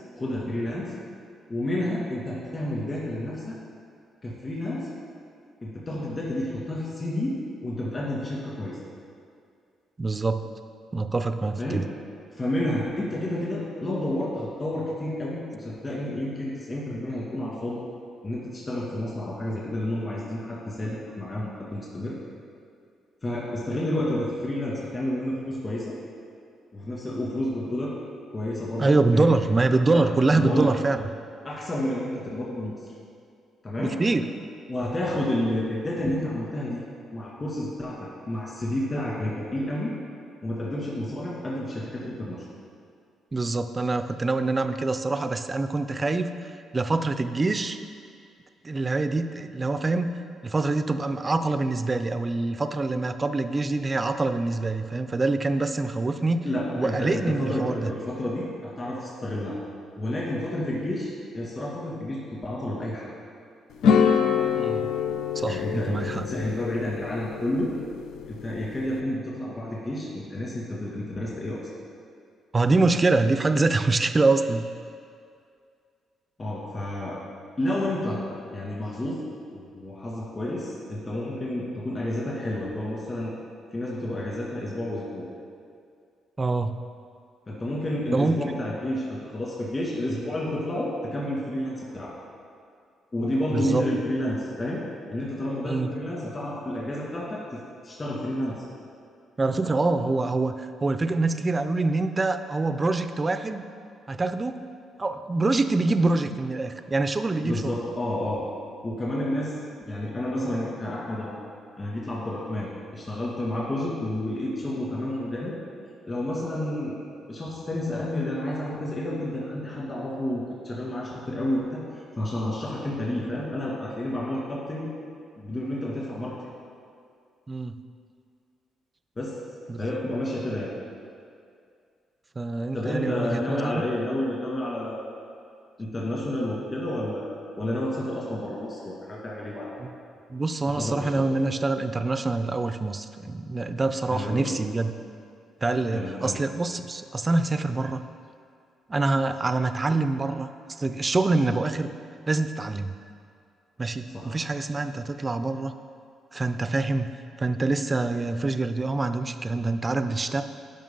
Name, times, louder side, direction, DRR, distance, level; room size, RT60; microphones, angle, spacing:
voice 1, 0.1-0.9 1.5-3.6 4.2-4.9 5.6-8.8 11.6-11.8 12.4-17.8 18.2-22.2 23.2-26.0 26.7-27.9 28.3-29.3 29.9-30.7 31.4-32.7 33.6-34.0 34.7-36.8 37.1-39.9 40.4-42.4 56.4-59.6 60.0-63.1 65.5-67.7 68.3-71.6 76.4-77.2 77.6-78.2 78.5-79.2 79.5-83.3 83.7-85.3 87.5-92.1 93.1-94.8 95.1-98.6 107.4-108.5 108.8-111.3 111.8-115.6 116.0-117.0 117.3-121.8 122.2-124.9 125.4-126.4 129.2-129.4 129.8-130.7 132.7-135.1 135.8-139.7 140.7-141.3 144.1-144.5 145.9-146.4 154.0-154.3, left 1 dB, 30° left, -6 dB, 2.1 m, -30 dB
voice 2, 10.0-10.4 10.9-11.9 28.8-31.1 33.8-34.3 43.3-47.8 48.6-50.1 50.4-56.4 56.8-57.9 64.6-64.9 65.4-66.2 72.5-74.6 86.4-86.7 88.1-88.4 93.5-93.8 95.7-95.9 99.4-103.6 104.1-104.6 105.0-107.7 127.5-127.7 129.7-129.8 132.4-133.8 139.8-139.9 140.3-144.9 145.6-148.0 148.9-150.5 150.8-151.9 152.3-152.9 153.8-155.7 156.3-157.1 157.4-160.4, right 3 dB, 25° right, 9 dB, 0.4 m, -25 dB
sound 1, 63.8-69.0, left 7 dB, 80° left, 0.5 m, -26 dB
11.0 x 5.2 x 3.8 m, 2.3 s
cardioid pair, 90°, 0 cm